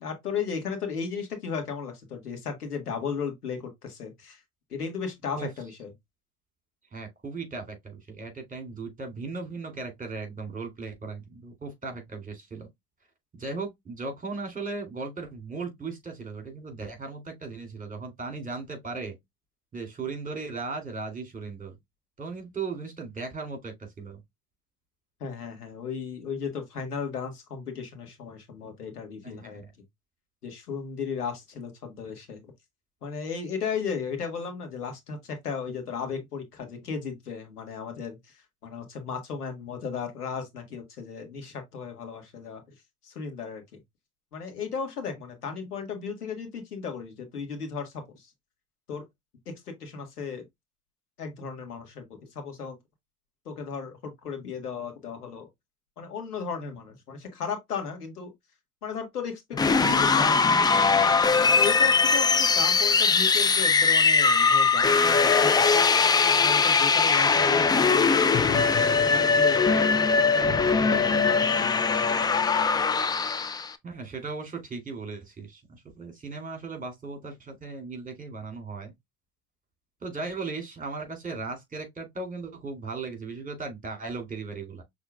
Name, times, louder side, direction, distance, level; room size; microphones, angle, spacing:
voice 1, 0.0-4.4 4.7-5.9 25.2-29.6 30.4-32.5 33.0-42.6 43.0-43.8 44.3-48.3 48.9-49.0 49.5-50.4 51.2-52.0 52.4-52.8 53.5-55.5 56.0-58.3 58.8-60.9 61.4-65.7 66.3-68.1 68.7-72.3, left 6 dB, 90° left, 1.8 m, -35 dB
voice 2, 6.9-12.7 13.4-19.2 19.7-21.7 22.2-24.2 29.2-29.7 73.8-78.9 80.0-84.8, right 4 dB, 20° right, 2.8 m, -37 dB
sound 1, 59.5-73.7, left 5 dB, 10° left, 0.3 m, -21 dB
6.1 x 3.5 x 2.3 m
hypercardioid pair, 75°, 45 cm